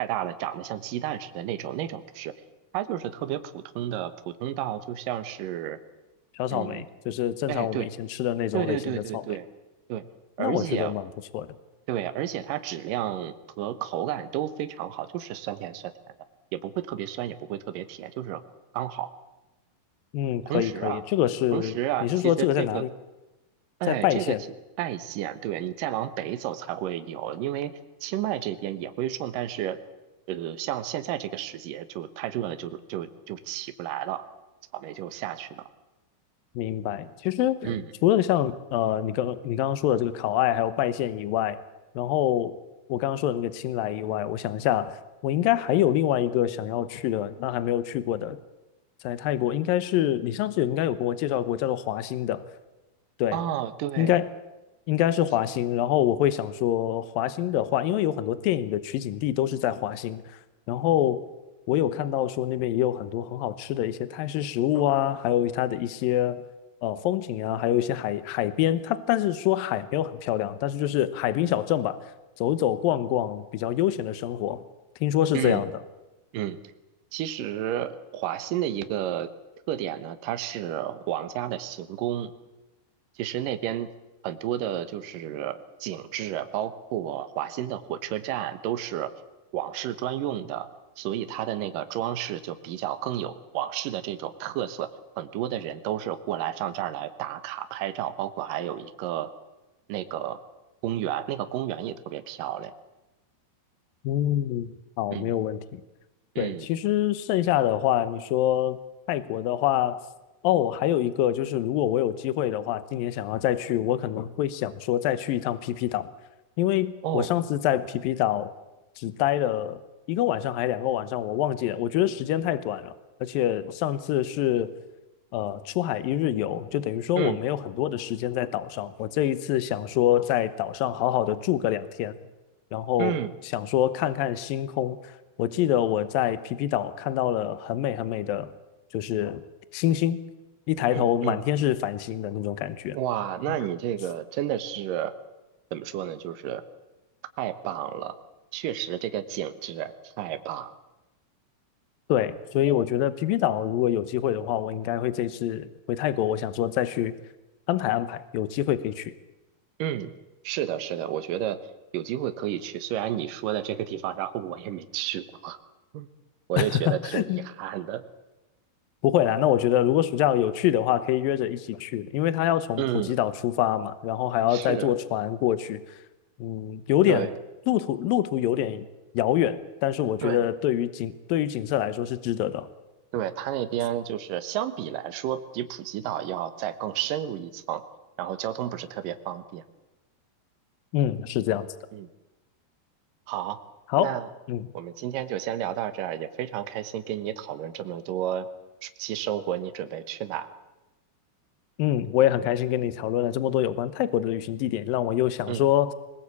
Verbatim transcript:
太大了，长得像鸡蛋似的那种，那种不是，它就是特别普通的，普通到就像是小草莓，嗯、就是正常我们以前吃的那种类型的草莓。对对对对对，而且蛮不错的。对，而且它质量和口感都非常好，就是酸甜酸甜的，也不会特别酸，也不会特别甜，就是刚好。嗯，可以可以，这个是。同时啊，你是说这个在哪里？在拜县。拜县，对，你再往北走才会有，因为清迈这边也会种，但是呃，像现在这个时节就太热了，就就就起不来了，草莓就下去了。明白。其实，嗯，除了像呃你刚你刚刚说的这个考爱还有拜县以外，然后我刚刚说的那个清莱以外，我想一下，我应该还有另外一个想要去的，但还没有去过的，在泰国应该是你上次应该有跟我介绍过，叫做华欣的，对，哦，对，应该应该是华欣。然后我会想说，华欣的话，因为有很多电影的取景地都是在华欣，然后我有看到说那边也有很多很好吃的一些泰式食物啊，还有它的一些。呃，风景啊，还有一些海海边，它但是说海没有很漂亮，但是就是海滨小镇吧，走走逛逛，比较悠闲的生活，听说是这样的。嗯，嗯其实华欣的一个特点呢，它是皇家的行宫，其实那边很多的就是景致，包括华欣的火车站都是皇室专用的。所以它的那个装饰就比较更有皇室的这种特色，很多的人都是过来上这儿来打卡拍照，包括还有一个那个公园，那个公园也特别漂亮。嗯，好，没有问题。嗯、对，其实剩下的话，你说泰国的话，哦，还有一个就是，如果我有机会的话，今年想要再去，我可能会想说再去一趟皮皮岛，因为我上次在皮皮岛只待了。一个晚上还是两个晚上，我忘记了。我觉得时间太短了，而且上次是呃出海一日游，就等于说我没有很多的时间在岛上。嗯、我这一次想说在岛上好好的住个两天，然后想说看看星空。嗯、我记得我在皮皮岛看到了很美很美的，就是星星，一抬头满天是繁星的那种感觉。哇，那你这个真的是怎么说呢？就是太棒了。确实，这个景致太棒。对，所以我觉得皮皮岛如果有机会的话，我应该会这次回泰国，我想说再去安排安排，有机会可以去。嗯，是的，是的，我觉得有机会可以去。虽然你说的这个地方，然后我也没去过，我也觉得挺遗憾的。不会啦，那我觉得如果暑假有去的话，可以约着一起去，因为他要从普吉岛出发嘛，嗯、然后还要再坐船过去，嗯，有点。路途路途有点遥远，但是我觉得对于景对于景色来说是值得的。对，它那边就是相比来说，比普吉岛要再更深入一层，然后交通不是特别方便。嗯，是这样子的。嗯，好，好，那嗯，我们今天就先聊到这儿，也非常开心跟你讨论这么多暑期生活，你准备去哪？嗯，我也很开心跟你讨论了这么多有关泰国的旅行地点，让我又想说。嗯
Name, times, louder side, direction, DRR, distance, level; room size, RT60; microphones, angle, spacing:
voice 1, 0.0-2.3 2.7-5.8 6.5-6.8 7.5-7.9 8.5-9.5 9.9-10.0 10.4-10.9 11.9-15.9 16.5-18.4 18.7-19.1 20.5-21.0 21.5-22.1 22.4-22.8 23.8-24.4 24.8-27.7 28.0-29.8 30.3-34.2 34.7-35.6 37.6-37.9 53.3-54.1 75.3-75.7 76.3-76.6 77.1-79.3 79.7-82.3 83.2-83.9 84.2-89.1 89.5-90.7 91.0-94.9 95.2-99.3 99.9-100.4 100.8-102.7 105.1-105.4 106.4-106.7 117.0-117.3 127.2-127.4 133.0-133.3 140.9-141.4 142.9-145.1 145.7-146.6 147.4-148.2 148.5-150.7 159.8-160.1 160.4-161.6 161.9-165.6 165.9-166.1 166.5-168.0 172.8-173.2 174.5-174.9 177.1-177.3 180.2-180.5 183.1-187.8 188.2-189.6 191.9-192.1 193.3-193.6 194.0-194.3 194.7-198.5 198.8-200.5 205.5-205.6, right 12 dB, 65° right, 10 dB, 2.5 m, -31 dB
voice 2, 6.3-9.2 10.4-11.1 11.3-11.5 20.1-21.8 22.0-22.9 23.9-24.4 36.6-41.6 42.0-42.6 42.9-45.0 45.2-48.4 49.0-52.5 53.2-53.4 54.0-54.3 54.9-60.2 60.7-61.3 61.7-66.5 66.8-72.0 72.4-74.6 75.0-75.7 104.0-104.7 105.0-105.8 106.4-108.8 109.1-110.0 110.4-116.1 116.6-118.5 119.0-119.8 120.1-122.9 123.2-124.7 125.3-132.1 132.7-133.2 133.5-135.0 135.4-138.5 138.9-139.4 139.7-140.2 140.7-143.0 152.1-157.1 157.7-159.1 166.6-167.4 169.0-176.0 176.4-177.3 177.7-178.9 179.1-182.7 190.9-191.7 193.9-194.2 194.5-194.7 201.8-205.9, left 12 dB, 70° left, 13 dB, 2.5 m, -25 dB
25.0 x 20.5 x 8.4 m, 1.0 s
omnidirectional pair, 4.7 m